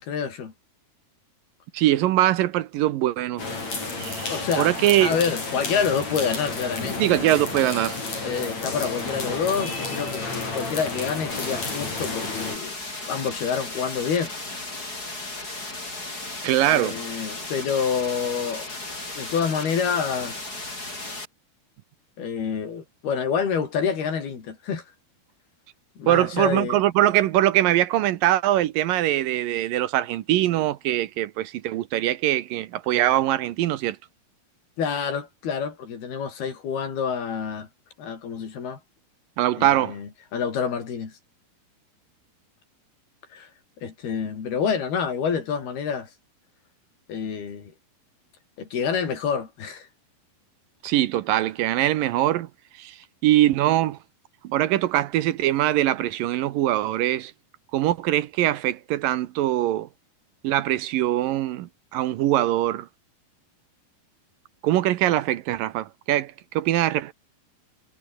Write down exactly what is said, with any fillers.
creo yo. Sí, esos van a ser partidos buenos. O sea, ahora que... a ver, cualquiera de los dos puede ganar, claramente. Sí, cualquiera de los dos puede ganar. Eh, está para cualquiera de los dos, sino que cualquiera que gane sería justo porque ambos llegaron jugando bien. Claro. Eh, pero, de todas maneras, eh, bueno, igual me gustaría que gane el Inter. Por, por, de... por, por, lo que, por lo que me habías comentado el tema de, de, de, de los argentinos, que, que pues si te gustaría que, que apoyara a un argentino, ¿cierto? Claro, claro, porque tenemos ahí jugando a, a ¿cómo se llama? A Lautaro. Eh, a Lautaro Martínez. Este, pero bueno, no, igual de todas maneras, eh, el que gane el mejor. Sí, total, el que gane el mejor. Y no, ahora que tocaste ese tema de la presión en los jugadores, ¿cómo crees que afecte tanto la presión a un jugador? ¿Cómo crees que le afecte, Rafa? ¿Qué, qué opinas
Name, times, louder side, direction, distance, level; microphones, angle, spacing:
voice 1, 0.0-0.5 4.3-4.7 5.0-7.1 8.2-12.7 13.1-14.3 16.7-18.7 19.2-20.4 22.2-24.8 26.0-26.8 34.8-37.7 38.0-38.8 39.5-41.1 43.3-43.5 43.8-46.1 47.1-47.7 48.6-49.9, left 6 dB, 80° left, 6.2 m, -27 dB
voice 2, 1.7-3.4 4.0-5.2 7.0-8.0 16.4-17.0 26.1-34.0 39.4-40.0 50.8-52.5 52.8-53.0 53.2-54.0 54.4-57.3 57.7-59.9 60.4-62.9 64.6-67.1, right 14 dB, 75° right, 2.4 m, -22 dB
sound 1, 3.4-12.6, left 3 dB, 45° left, 9.1 m, -31 dB
sound 2, 11.3-21.2, left 2 dB, 25° left, 6.9 m, -35 dB
omnidirectional pair, 4.5 m